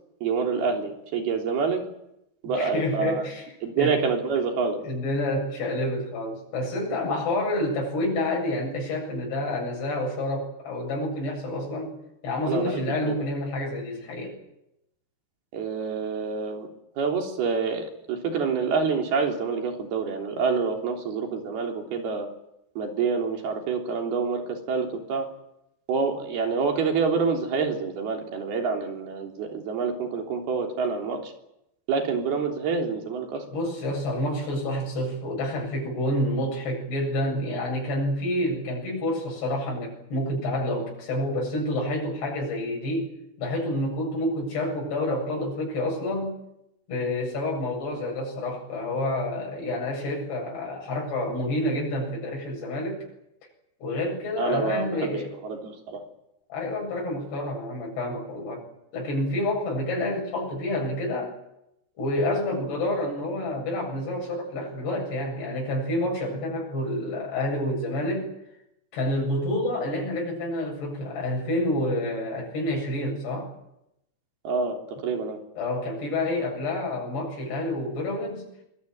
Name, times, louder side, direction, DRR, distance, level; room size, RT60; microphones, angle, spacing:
voice 1, 0.2-1.8 2.4-3.2 3.6-4.8 12.5-13.3 15.5-16.7 17.0-22.3 22.8-25.3 25.9-31.3 31.9-33.4 54.4-55.1 55.4-56.0 74.5-75.4, right 5 dB, 65° right, 3 dB, 5.3 m, -27 dB
voice 2, 2.4-3.5 3.8-4.1 4.8-12.0 12.2-14.3 33.5-43.1 43.4-46.4 46.9-53.0 53.8-55.3 56.5-58.7 58.9-61.3 62.0-68.3 68.9-73.5 75.6-78.4, left 1 dB, 70° left, -1 dB, 9.9 m, -28 dB
25.5 x 22.0 x 9.4 m, 0.84 s
omnidirectional pair, 5.0 m